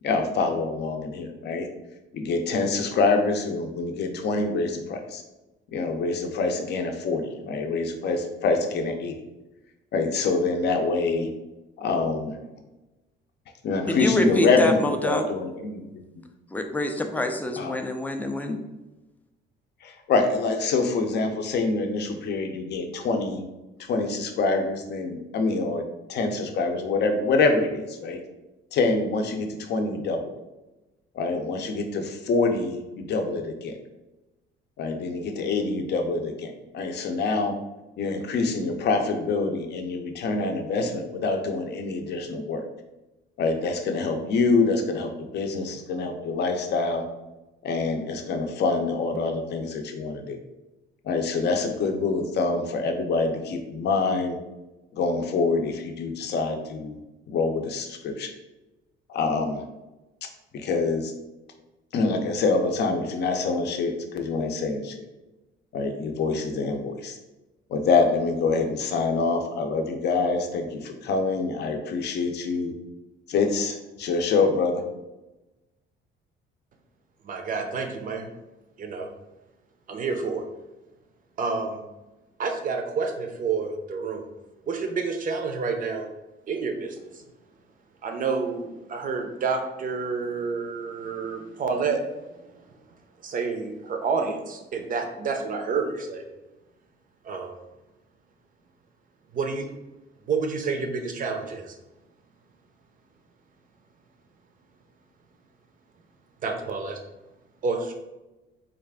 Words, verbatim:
Y'all follow along in here, right? You get ten subscribers, and when you get twenty, raise the price. You know, raise the price again at forty, right? Raise the price, price again at eighty, right? So then that way, um, you know, can you repeat that, Mo-Dub? Raise the prices uh, when and when and when? Right, like, so for example, say in your initial period, you get twenty, twenty subscribers, then, I mean, or ten subscribers, whatever, whatever it is, right? ten, once you get to twenty, you double it, right? Once you get to forty, you double it again, right? Then you get to eighty, you double it again, right? So now you're increasing your profitability and your return on investment without doing any additional work, right? That's going to help you, that's going to help your business, it's going to help your lifestyle, and it's going to fund all the other things that you want to do, right? So that's a good rule of thumb for everybody to keep in mind going forward if you do decide to roll with a subscription. Um, because, like I say all the time, if you're not selling shit, it's because you ain't saying shit, right? Your voice is the invoice. With that, let me go ahead and sign off. I love you guys. Thank you for coming. I appreciate you. Fitz, it's your show, brother. My God, thank you, man. You know, I'm here for it. Um, I just got a question for the room. What's your biggest challenge right now in your business? I know I heard Doctor Paulette say her audience, if that that's what I heard her say. Um, what do you what would you say your biggest challenge is? Doctor Paulette. Or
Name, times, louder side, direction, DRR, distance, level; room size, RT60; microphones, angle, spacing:
voice 1, 0.0-1.7 2.1-5.2 5.7-9.1 9.9-11.3 11.8-12.4 13.6-15.8 17.6-17.8 19.8-23.4 23.8-25.8 26.1-28.2 28.7-30.3 31.1-33.8 34.8-37.5 38.0-42.6 43.4-47.1 47.6-50.4 51.0-54.4 54.9-57.0 57.3-58.3 59.1-59.6 60.2-60.3 60.5-61.1 61.9-65.1 65.7-67.2 67.7-72.7 73.3-74.8, left 3 dB, 55° left, 5 dB, 0.6 m, -26 dB
voice 2, 13.9-15.3 16.5-18.6, left 1 dB, 10° left, 5 dB, 0.3 m, -25 dB
voice 3, 77.2-78.3 78.8-79.1 79.9-80.4 81.4-81.8 82.4-84.2 84.7-86.1 86.5-87.2 88.0-92.0 93.2-96.2 97.2-97.6 99.3-99.7 100.3-101.7 106.4-107.0 107.6-108.0, right 4 dB, 45° right, 5 dB, 0.5 m, -29 dB
3.9 x 2.4 x 3.4 m, 1.0 s
cardioid pair, 130°, 20 cm